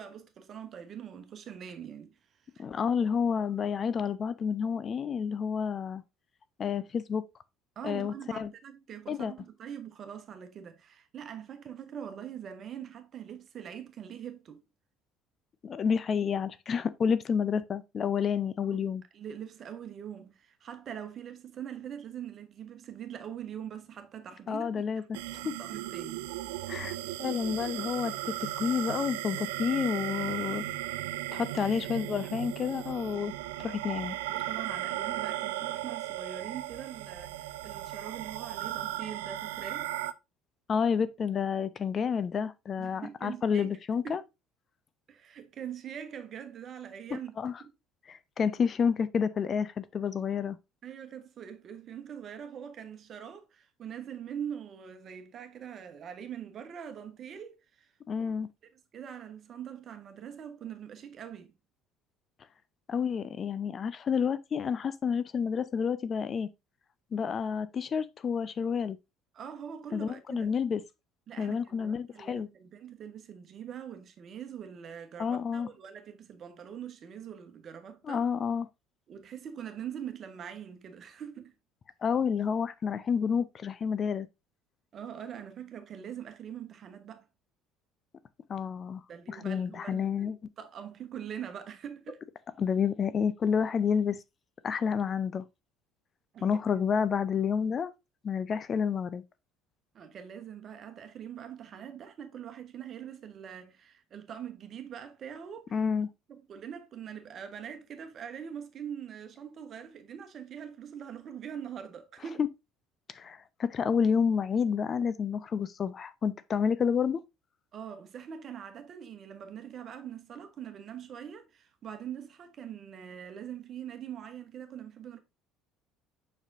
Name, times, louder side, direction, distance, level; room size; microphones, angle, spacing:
voice 1, 0.0-2.2 2.5-2.7 7.8-14.6 18.7-18.9 19.1-25.0 25.6-26.3 27.2-27.4 34.3-39.9 42.8-43.7 44.0-44.2 45.1-47.7 50.8-57.9 58.2-58.3 58.9-61.5 69.3-70.5 71.3-78.2 79.1-81.5 84.9-87.2 89.1-92.2 96.3-96.6 99.9-105.8 106.3-112.4 117.7-125.2, right 8 dB, 40° right, 1.1 m, -43 dB
voice 2, 2.6-6.0 6.6-7.2 7.8-8.5 9.1-9.3 15.6-19.0 24.5-25.5 26.7-30.6 31.3-33.3 33.6-34.2 40.7-44.2 47.1-47.6 48.1-50.6 58.1-58.5 62.9-66.5 67.1-69.0 69.9-70.8 71.4-72.5 75.2-75.7 78.1-78.7 82.0-84.3 88.5-89.0 89.3-90.4 92.6-94.2 94.6-95.4 96.4-97.9 98.2-99.2 105.7-106.1 112.4-112.5 113.1-117.2, left 6 dB, 35° left, 0.4 m, -29 dB
sound 1, 25.1-40.1, right 14 dB, 65° right, 0.4 m, -36 dB
7.0 x 5.4 x 2.6 m
figure-of-eight pair, 60°, 0 cm